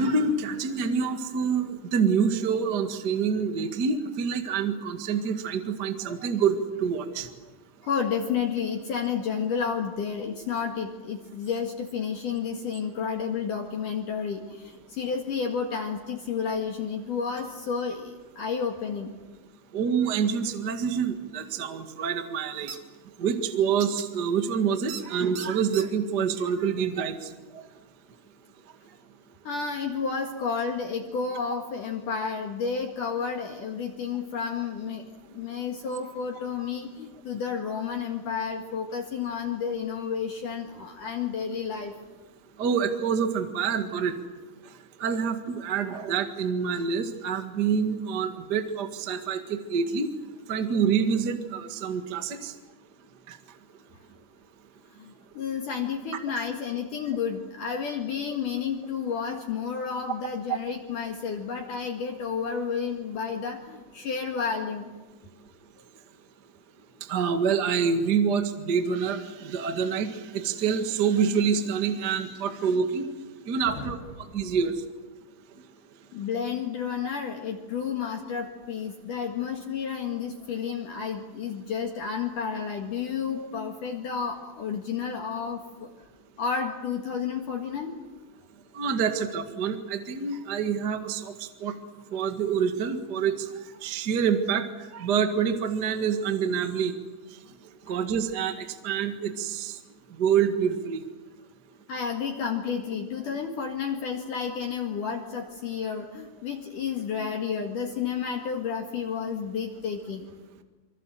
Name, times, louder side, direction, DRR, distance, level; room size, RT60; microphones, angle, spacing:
voice 1, 0.0-7.3 19.7-22.7 23.2-27.2 42.6-44.1 45.0-50.1 50.5-52.5 53.3-53.4 67.1-73.0 73.5-74.0 74.3-74.7 83.3-83.5 88.7-91.3 91.6-91.7 92.1-93.3 93.8-94.6 94.9-96.9 97.9-98.5 98.8-99.8 100.2-101.0, right 6 dB, 80° right, 6 dB, 0.9 m, -26 dB
voice 2, 7.8-19.2 29.4-35.0 35.3-42.0 55.0-64.9 73.7-74.4 76.1-85.9 86.4-88.0 97.9-98.0 101.9-110.3, left 6 dB, 55° left, 2 dB, 2.9 m, -31 dB
sound 1, 22.7-22.8 23.8-24.1 24.9-25.0 25.3-25.8, right 8 dB, 55° right, 2.7 m, -37 dB
26.5 x 25.0 x 7.7 m, 1.2 s
omnidirectional pair, 5.2 m